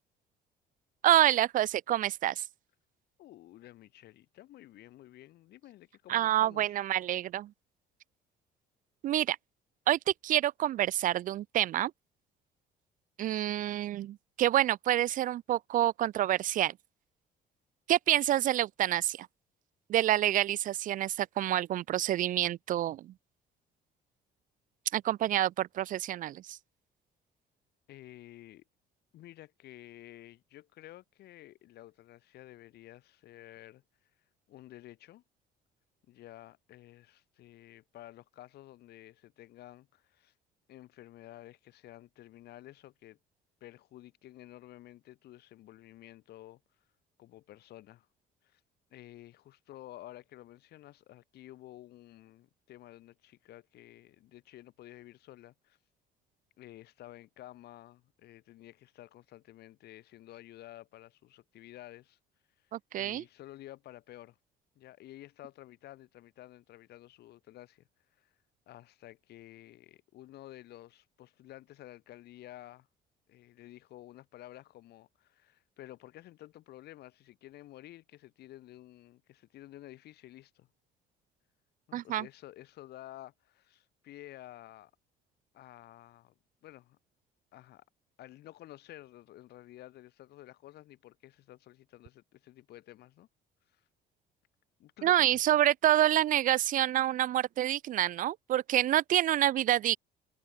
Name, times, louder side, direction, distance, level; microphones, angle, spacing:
voice 1, 1.0-2.5 6.1-7.5 9.0-9.4 9.9-11.9 13.2-16.7 17.9-19.3 19.9-23.1 24.9-26.6 62.7-63.2 81.9-82.3 95.0-100.0, right 13 dB, 55° right, 0.4 m, -27 dB
voice 2, 3.2-6.8 27.9-28.6 29.1-33.8 34.5-35.2 36.1-40.3 40.7-43.2 43.6-46.6 47.2-48.1 48.4-48.6 48.9-55.8 56.6-62.2 63.0-64.4 64.8-67.8 68.2-68.3 68.7-72.9 73.3-80.7 81.9-84.9 85.5-86.3 86.6-87.0 87.5-87.8 88.2-93.3 94.8-95.4, left 15 dB, 75° left, 5.7 m, -52 dB
cardioid pair, 110°, 17 cm